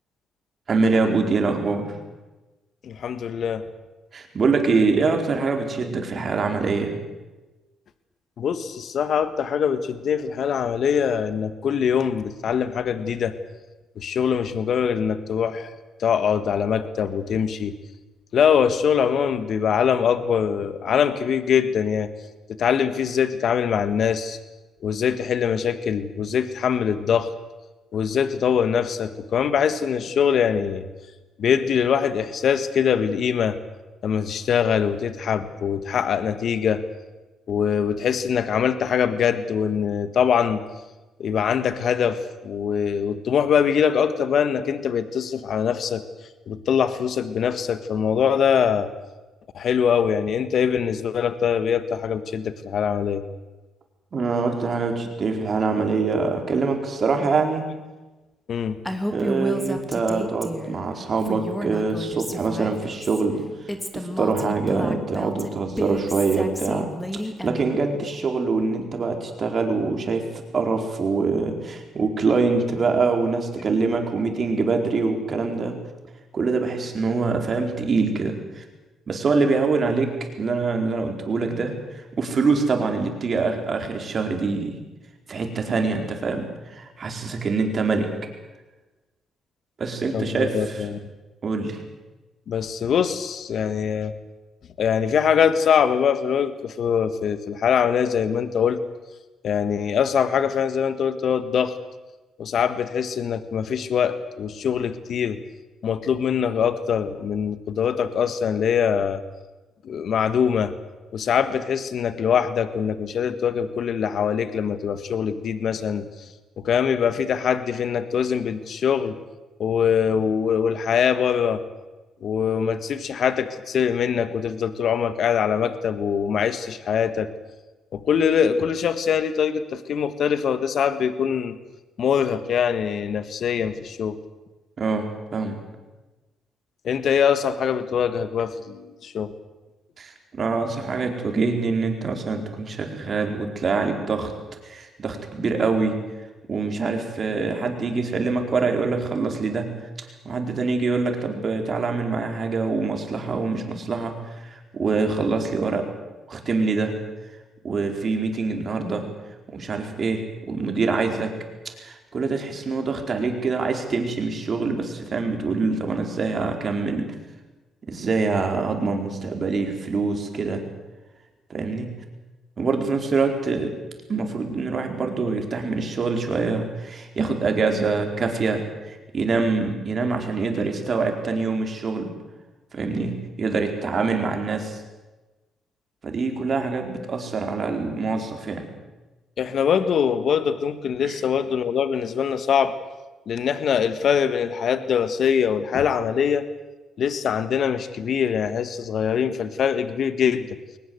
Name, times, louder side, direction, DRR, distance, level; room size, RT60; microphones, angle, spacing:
voice 1, 0.7-1.9 4.1-6.9 54.1-57.7 59.1-63.4 63.9-66.9 67.4-70.2 70.5-75.8 76.3-78.6 79.1-80.1 80.4-84.8 85.3-88.1 89.8-90.9 91.4-91.8 134.8-135.5 140.0-144.3 144.6-146.0 146.5-149.7 150.2-154.2 154.4-155.8 156.3-157.0 157.6-159.1 159.5-161.3 161.8-167.1 167.9-170.6 171.5-171.9 172.6-173.7 174.1-182.1 182.7-184.8 186.0-188.7 191.0-191.2, right 4 dB, 45° right, 4 dB, 4.7 m, -24 dB
voice 2, 2.8-3.6 8.4-13.3 14.0-15.7 16.0-17.7 18.3-22.1 22.6-24.4 24.8-27.3 27.9-30.8 31.4-33.6 34.0-36.8 37.5-40.6 41.2-46.0 46.5-48.9 49.5-53.2 58.5-58.8 90.1-91.0 92.5-94.1 94.8-98.8 99.4-101.7 102.4-105.4 105.8-109.2 109.8-110.7 111.1-116.1 116.6-119.2 119.6-121.6 122.2-127.3 127.9-131.6 132.0-134.2 136.8-139.3 189.4-192.7 193.3-196.5 197.0-200.5, left 7 dB, 60° left, 12 dB, 1.5 m, -23 dB
Female speech woman speaking, 58.8-60.8 61.2-63.2 63.7-67.8, equal, 5° left, 2.6 m, -31 dB
22.0 x 19.5 x 8.1 m, 1.1 s
cardioid pair, 90°, 0 cm